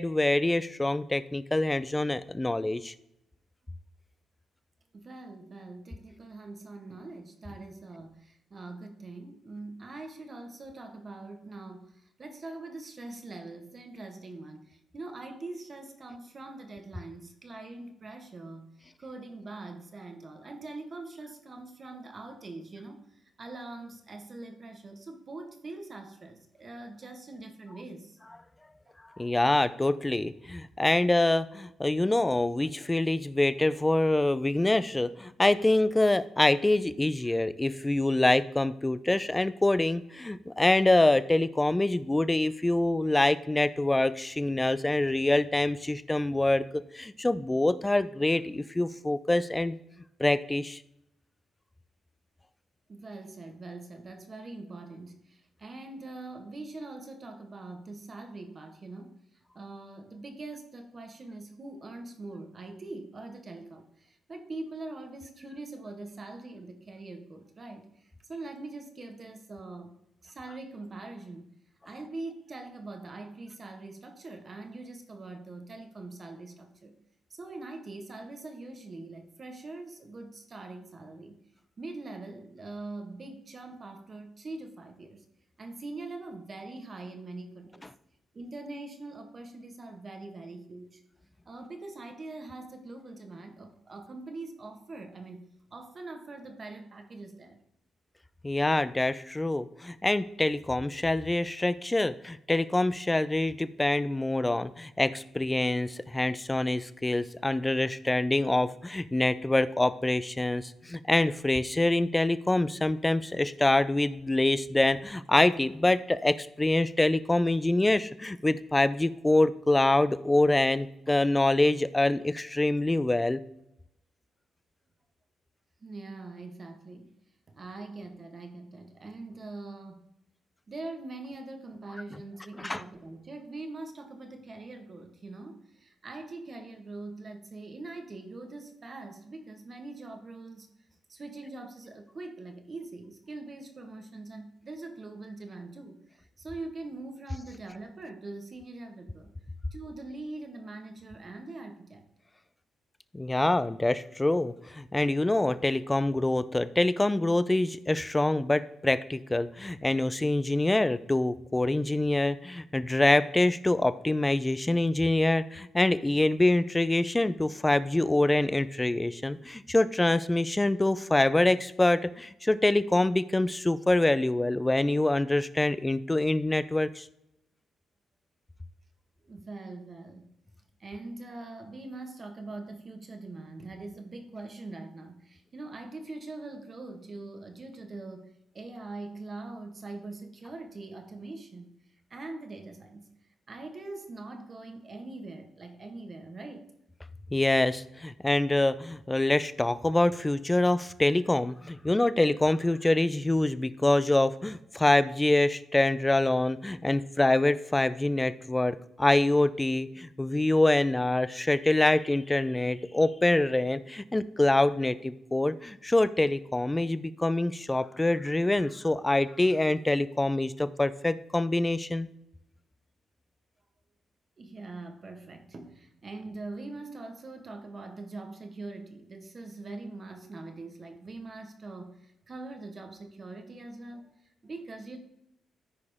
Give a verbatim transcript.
very strong technical hands-on knowledge. Well, well, technical hands-on knowledge, that is a, a good thing. Mm, I should also talk about now. Let's talk about the stress levels, the interesting one. You know, I T stress comes from the deadlines, client pressure, coding bugs, and all. And telecom stress comes from the outage, you know, alarms, S L A pressure. So both fields are stress, uh, just in different ways. Yeah, totally. And uh, uh, you know which field is better for uh, beginners? I think uh, I T is easier if you like computers and coding, and uh, telecom is good if you like networks, signals, and real-time system work. So both are great if you focus and practice. Well said, well said. That's very important. And uh, we should also talk about the salary part, you know. Uh, the biggest the question is who earns more, I T or the telecom? But people are always curious about the salary and the career growth, right? So let me just give this uh, salary comparison. I'll be telling about the I T salary structure and you just covered the telecom salary structure. So in I T, salaries are usually like freshers, good starting salary, mid-level, uh, big jump after three to five years, and senior level very high in many countries. International opportunities are very very huge. Uh, because I T has the global demand, uh, uh, companies offer, I mean, often offer the better packages there. Yeah, that's true. And telecom salary structure. Telecom salaries depend more on experience, hands-on skills, understanding of network operations, and fresher in telecom sometimes start with less than I T, but experienced telecom engineers with five G core, cloud, or and uh, knowledge earn extremely well. Yeah, exactly. I get that. I get that. And uh, there are many other comparisons we can talk about it. We must talk about the career growth, you know. I T career growth, let's say in I T, growth is fast because many job roles, switching jobs is uh, quick, like easy, skill-based promotions, and there's a global demand too. So you can move from the developer to the senior developer to the lead and the manager and the architect. Yeah, that's true. And you know, telecom growth. Telecom growth is strong but practical. N O C engineer to core engineer, drive test to optimization engineer, and E N B integration to five G O R N integration. So transmission to fiber expert. So telecom becomes super valuable when you understand end-to-end networks. Well, well. And uh, we must talk about the future demand. That is a big question right now. You know, I T future will grow due, due to the A I, cloud, cybersecurity, automation, and the data science. I T is not going anywhere, like anywhere, right? Yes, and uh, uh, let's talk about future of telecom. You know, telecom future is huge because of five G standalone and private five G network, IoT, V O N R, satellite internet, Open RAN, and cloud native core. So telecom is becoming software driven. So I T and telecom is the perfect combination. Yeah, perfect. And uh, we must also talk about the job security. This is very must nowadays. Like we must uh, cover the job security as well because you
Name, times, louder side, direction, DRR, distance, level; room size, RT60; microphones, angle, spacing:
voice 1, 0.0-2.9 29.2-46.6 46.9-49.8 50.2-50.8 98.4-123.4 132.6-132.8 153.1-177.1 197.3-222.1, left 2 dB, 20° left, 15 dB, 0.5 m, -25 dB
voice 2, 4.9-28.2 29.1-29.2 52.9-59.2 59.5-69.9 70.2-71.5 71.8-76.9 77.3-81.4 81.8-85.2 85.6-87.8 88.3-91.0 91.4-97.6 125.8-127.1 127.5-130.1 130.7-140.7 141.1-149.3 149.7-152.0 179.2-180.3 180.8-191.7 192.1-193.1 193.5-196.7 224.4-234.1 234.4-235.0, right 2 dB, 45° right, 5 dB, 1.6 m, -43 dB
13.5 x 4.8 x 3.7 m, 0.81 s
supercardioid pair, 60°, 0 cm